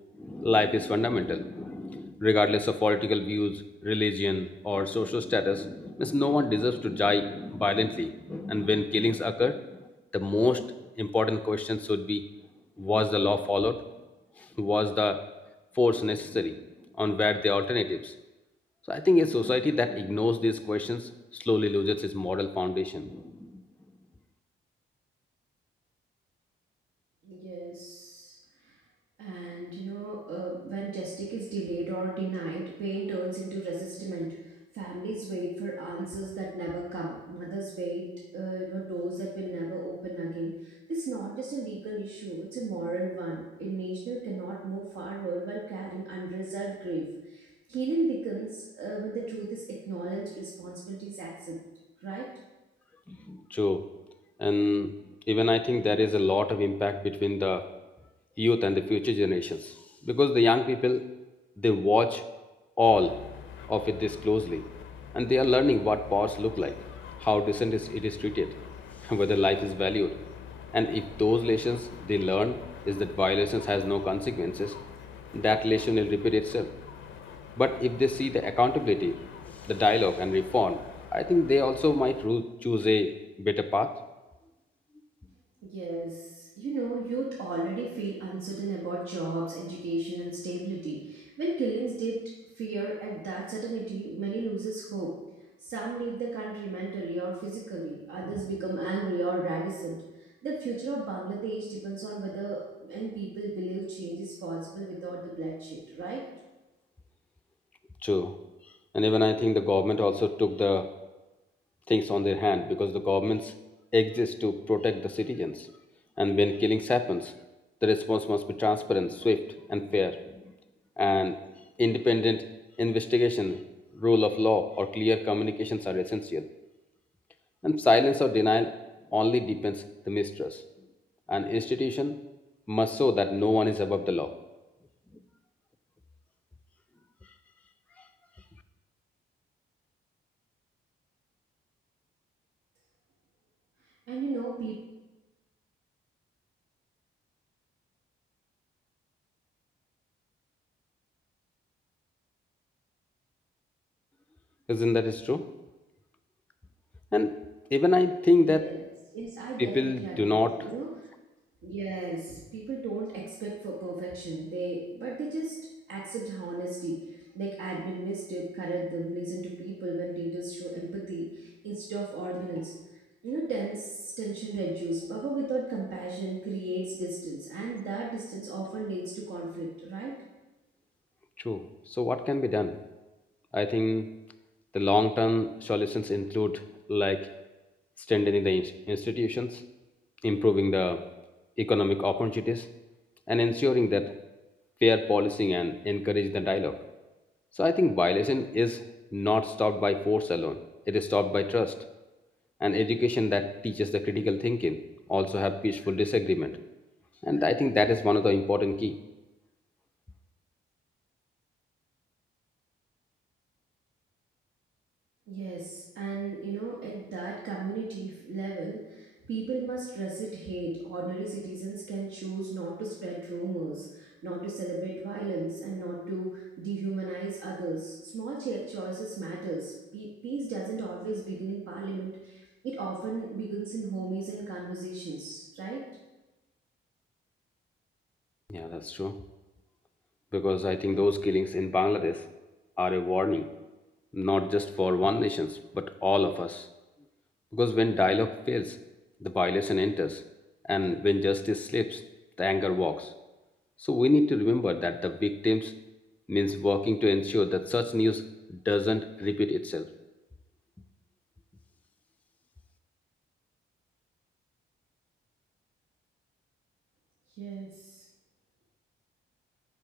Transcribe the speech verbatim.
Life is fundamental. Regardless of political views, religion, or social status, means no one deserves to die violently. And when killings occur, the most important question should be, was the law followed? Was the force necessary? On were the alternatives? So I think a society that ignores these questions slowly loses its moral foundation. Yes. And you know, uh, when justice is delayed or denied, pain turns into resistment. Families wait for answers that never come. Mothers wait, uh, you know, doors that will never open again. This is not just a legal issue; it's a moral one. A nation cannot move forward while carrying unresolved grief. Healing begins uh, when the truth is acknowledged, responsibilities accept. Right? True. And even I think there is a lot of impact between the youth and the future generations because the young people they watch all of it this closely and they are learning what powers look like, how decent is it is treated, whether life is valued. And if those lessons they learn is that violations has no consequences, that lesson will repeat itself. But if they see the accountability, the dialogue, and reform, I think they also might ru- choose a better path. Yes, you know, youth already feel uncertain about jobs, education, and stability. When killings did fear at that certainty, many loses hope. Some leave the country mentally or physically, others become angry or radical. The future of Bangladesh depends on whether and people believe change is possible without the bloodshed, right? True. And even I think the government also took the things on their hand because the governments exist to protect the citizens. And when killings happens, the response must be transparent, swift, and fair. And independent investigation, rule of law, or clear communications are essential. And silence or denial only deepens the mistrust. An institution must show that no one is above the law. And you know, people. Isn't that is true? And even I think that Yes, yes, I people definitely do agree with not. you. You know, yes, people don't expect for perfection. They but they just accept honesty. Like admit mistake, correct them, listen to people when leaders show empathy instead of arguments. You know, tense tension reduce. Power without compassion creates distance, and that distance often leads to conflict, right? True. So what can be done? I think the long-term solutions include like strengthening the ins- institutions, improving the economic opportunities, and ensuring that fair policing and encourage the dialogue. So I think violation is not stopped by force alone. It is stopped by trust. And education that teaches the critical thinking also have peaceful disagreement. And I think that is one of the important key. Yes, and you know, at that community f- level, people must resist hate. Ordinary citizens can choose not to spread rumors, not to celebrate violence, and not to dehumanize others. Small cho- choices matters. Pe- peace doesn't always begin in parliament. It often begins in homies and conversations, right? Yeah, that's true. Because I think those killings in Bangladesh are a warning, not just for one nation, but all of us. Because when dialogue fails, the violation enters, and when justice slips, the anger walks. So we need to remember that the victims means working to ensure that such news doesn't repeat itself. Yes.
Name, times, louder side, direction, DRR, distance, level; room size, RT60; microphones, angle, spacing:
voice 1, 0.1-9.8 10.1-12.2 12.8-13.8 14.4-15.2 15.7-16.7 17.0-18.1 18.9-23.6 53.1-53.8 54.4-54.9 55.3-57.7 58.4-59.8 60.0-61.0 61.6-62.2 62.8-63.2 63.7-64.6 65.1-66.8 67.2-68.5 69.0-70.2 70.7-74.8 75.3-76.7 77.6-79.2 79.7-80.8 81.1-83.1 83.4-83.9 108.0-108.4 108.9-110.9 111.9-113.5 113.9-115.7 116.2-117.3 117.8-120.5 121.0-121.4 121.8-122.4 122.8-123.6 123.9-126.5 127.6-128.7 129.1-130.6 131.3-132.2 132.7-134.3 154.7-155.5 157.1-157.4 157.7-158.7 159.6-160.6 181.4-182.8 183.5-184.1 184.7-186.6 186.9-187.3 188.1-189.6 190.2-191.0 191.6-192.7 193.3-194.1 194.8-196.8 197.5-198.8 199.1-200.6 200.9-201.8 202.6-204.8 205.1-206.6 207.2-208.9 238.5-239.2 240.3-242.2 242.8-243.5 244.1-246.7 247.5-248.8 249.2-250.2 250.6-252.0 252.4-253.1 253.8-255.7 256.3-258.2 258.5-259.9, left 2 dB, 10° left, 7 dB, 0.3 m, -26 dB
voice 2, 27.2-28.8 29.2-51.6 52.0-52.3 85.6-92.2 92.5-95.1 95.6-106.2 144.1-144.8 158.4-158.8 159.1-161.1 161.6-165.6 165.9-172.7 173.2-180.1 215.3-235.8 267.4-268.1, right 3 dB, 90° right, -4 dB, 1.0 m, -35 dB
Getaria beach, 62.9-82.3, left 7 dB, 80° left, 0.6 m, -45 dB
6.2 x 4.4 x 4.7 m, 1.1 s
cardioid pair, 95°, 19 cm